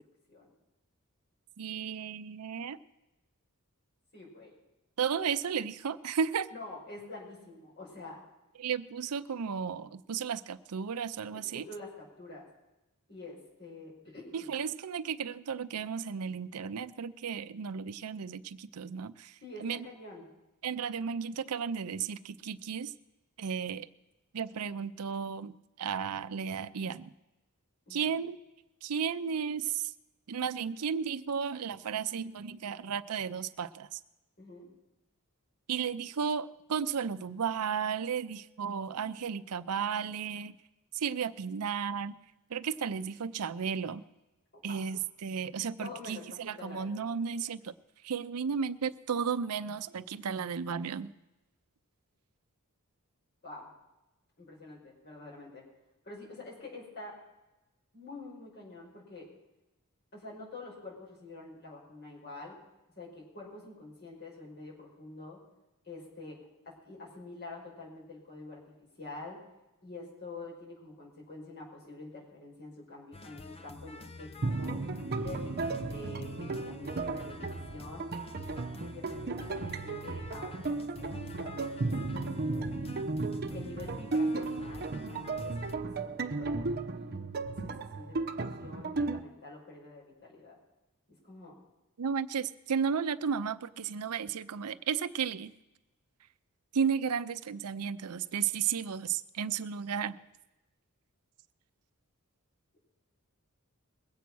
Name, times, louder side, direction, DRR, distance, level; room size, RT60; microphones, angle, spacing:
voice 1, 1.6-2.8 5.0-6.5 8.6-11.7 14.3-19.9 20.6-22.9 23.4-23.9 24.3-27.1 27.9-28.4 28.8-29.9 30.3-34.0 35.7-40.6 40.9-42.2 42.5-44.0 44.6-47.7 48.0-51.1 92.0-95.5 96.7-100.2, right 7 dB, 90° right, 14 dB, 0.5 m, -34 dB
voice 2, 4.1-4.6 6.5-8.2 11.5-12.4 13.1-14.5 19.4-20.3 27.9-28.1 34.4-34.7 44.5-44.8 45.8-46.2 46.6-47.0 53.4-53.7 54.4-55.6 56.0-57.2 57.9-59.3 60.1-62.6 62.9-65.4 65.8-66.4 66.6-68.6 69.0-69.4 69.8-74.8 75.1-78.1 78.7-83.0 83.5-87.2 87.6-88.2 88.6-90.6 91.1-91.6, left 2 dB, 50° left, -3 dB, 5.3 m, -47 dB
sound 1, 73.1-85.7, left 3 dB, 25° left, 0.8 m, -48 dB
sound 2, 74.4-89.2, right 3 dB, 45° right, 0.7 m, -35 dB
21.0 x 8.3 x 6.1 m, 1.0 s
head